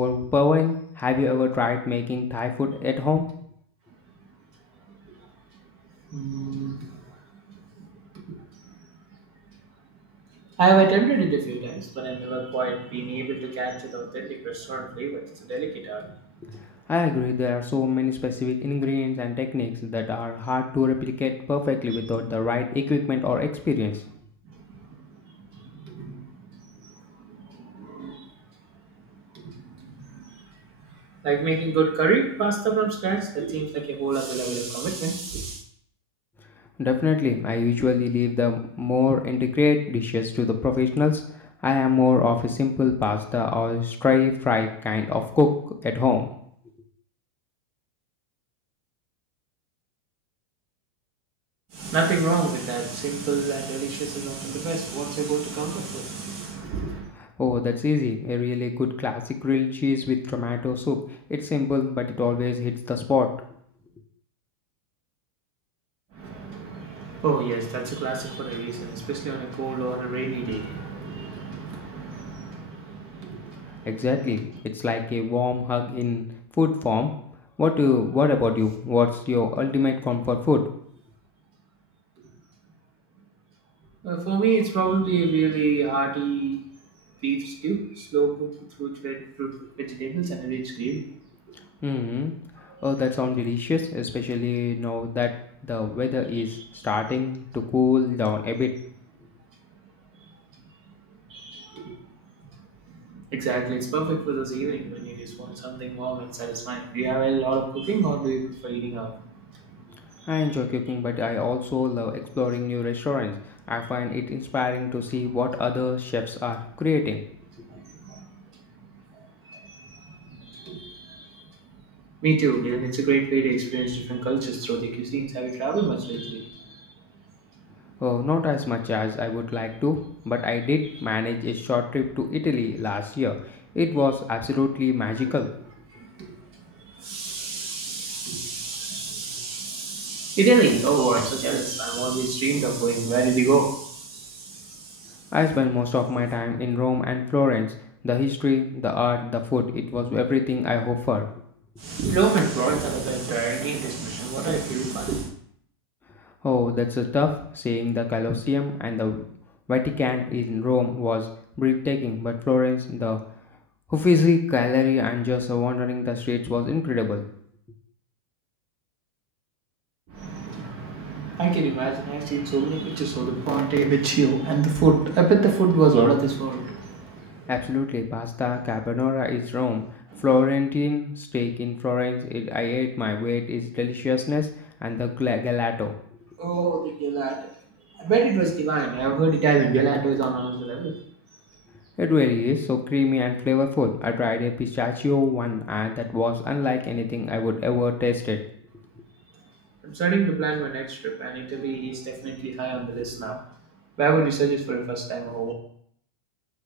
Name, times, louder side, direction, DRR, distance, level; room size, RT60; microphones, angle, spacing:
voice 1, 0.0-3.3 16.4-16.6 16.9-24.0 36.8-46.3 57.2-63.3 73.9-74.5 74.7-76.2 76.6-77.1 77.6-80.6 91.8-92.3 92.8-95.3 95.6-98.7 110.3-117.2 128.0-135.5 145.3-147.7 148.0-151.3 156.4-159.2 159.7-161.3 161.6-163.2 163.9-167.3 177.5-179.8 180.2-184.5 184.8-185.9 192.0-198.4, left 5 dB, 15° left, 4 dB, 0.6 m, -24 dB
voice 2, 6.1-7.0 7.5-7.9 8.2-8.5 10.6-16.1 21.9-22.0 24.5-24.6 25.2-26.3 26.5-27.0 27.2-28.3 29.3-30.5 31.2-35.6 51.7-57.1 66.1-74.2 84.0-86.6 87.2-88.5 88.8-89.5 89.8-91.0 92.7-93.0 101.3-101.9 102.9-109.8 110.2-110.5 117.7-118.3 118.5-118.6 119.4-121.5 122.2-126.9 135.2-135.3 135.9-145.3 151.8-155.3 170.1-177.5 179.7-179.8 180.1-180.2 186.4-187.5 187.9-191.0 199.8-203.4 204.0-205.5, right 5 dB, 45° right, 1 dB, 1.3 m, -26 dB
6.0 x 2.4 x 3.3 m, 0.64 s
hypercardioid pair, 100°, 13 cm